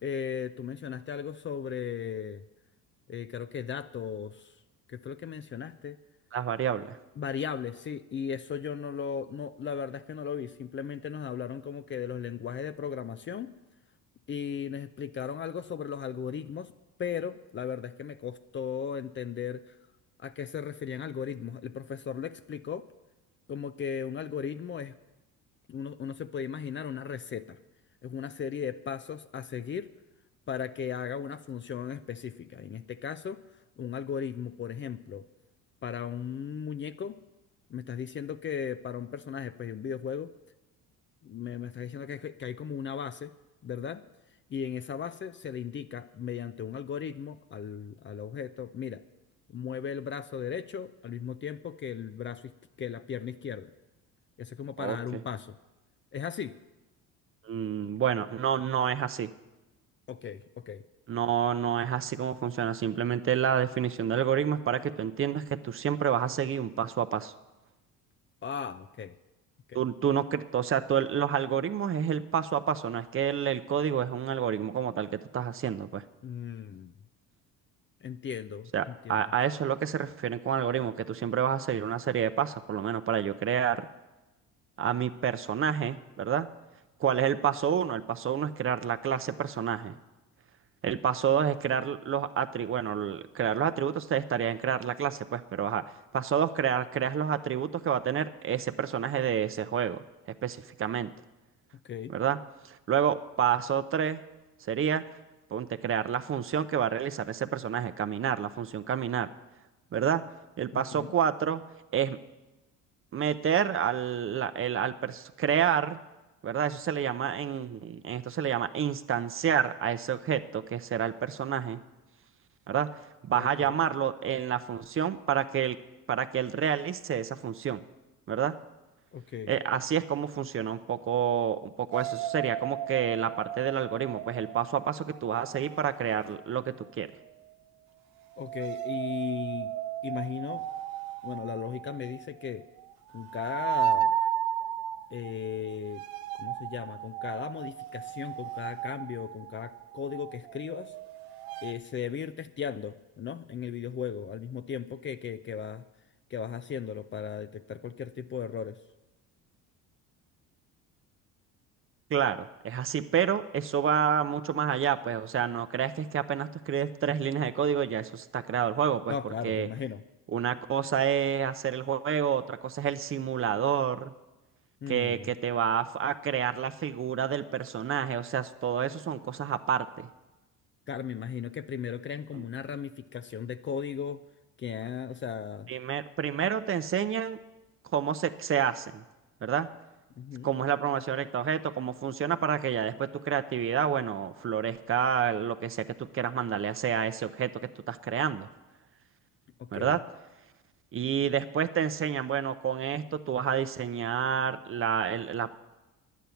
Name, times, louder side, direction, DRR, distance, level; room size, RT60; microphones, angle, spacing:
voice 1, 0.0-2.4 3.1-4.5 4.9-6.0 7.2-13.5 14.3-16.7 17.0-19.8 20.2-22.9 23.5-25.0 25.7-27.6 28.0-29.9 30.5-33.4 33.8-35.2 35.8-37.2 37.7-40.3 41.2-43.3 43.6-44.0 44.5-49.0 49.5-52.5 52.8-53.7 54.4-55.6 56.1-56.6 60.1-60.8 68.4-69.2 69.7-69.8 76.2-76.9 78.0-79.2 101.8-102.1 110.7-111.1 123.3-123.8 129.1-129.5 138.4-139.7 140.0-140.6 141.2-142.7 143.1-144.1 145.1-146.0 146.3-150.9 151.6-155.8 156.3-158.8 169.1-170.0 174.8-175.3 180.9-184.2 184.6-185.7 190.2-190.5 199.6-200.0, left 8 dB, 30° left, 13 dB, 0.5 m, -36 dB
voice 2, 6.3-7.0 54.8-55.2 57.5-59.3 61.1-67.3 69.7-76.0 78.7-83.9 84.8-86.5 87.0-89.9 90.8-95.8 96.1-100.0 100.4-101.1 102.1-102.4 102.7-104.2 104.7-105.0 105.5-109.3 109.9-110.2 110.6-111.6 111.9-112.2 113.1-116.0 116.4-121.8 122.7-122.9 123.2-125.8 126.1-127.8 128.3-128.5 129.5-137.1 162.1-169.1 169.4-169.7 170.3-174.1 174.9-180.1 185.7-187.4 187.9-189.0 189.4-189.7 190.4-197.5 197.9-198.5 199.7-200.0 200.9-205.5, right 8 dB, 35° right, 11 dB, 0.6 m, -29 dB
sound 1, 131.9-136.5 138.3-151.7, right 10 dB, 65° right, 0.7 m, -35 dB
10.0 x 9.3 x 7.0 m, 1.1 s
supercardioid pair, 80°, 38 cm